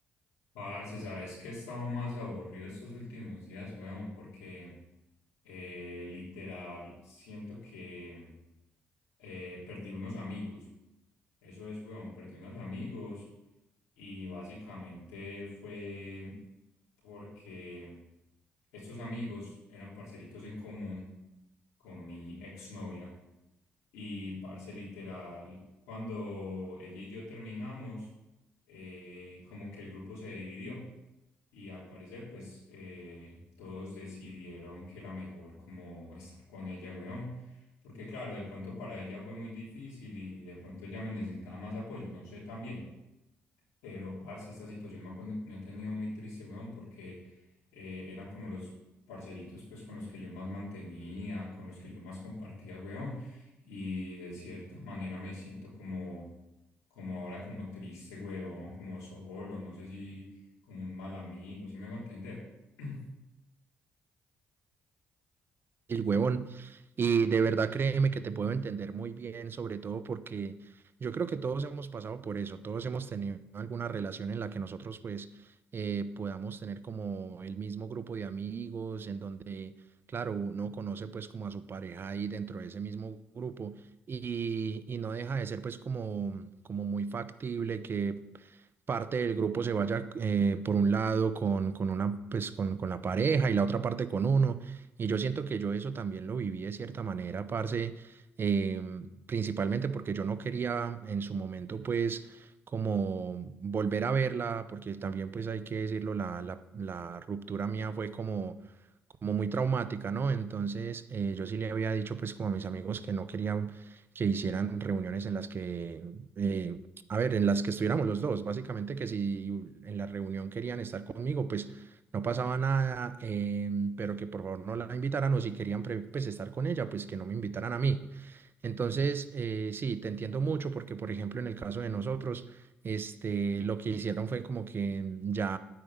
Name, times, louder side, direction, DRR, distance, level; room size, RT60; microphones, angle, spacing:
voice 1, 0.5-4.7 5.4-8.3 9.2-10.7 11.4-13.3 14.0-16.4 17.0-18.0 18.7-21.1 21.8-23.1 23.9-25.6 25.9-28.1 28.7-30.8 31.5-42.9 43.8-47.4 47.7-48.7 49.1-56.3 56.9-60.3 60.6-62.5 62.8-63.1, left 2 dB, 80° left, -6 dB, 3.9 m, -42 dB
voice 2, 65.9-70.6 71.0-75.3 75.7-79.7 80.1-83.8 84.1-88.6 88.9-108.6 109.2-116.8 117.1-135.6, right 5 dB, 45° right, 14 dB, 0.7 m, -32 dB
9.2 x 4.9 x 7.6 m, 0.96 s
hypercardioid pair, 50°, 5 cm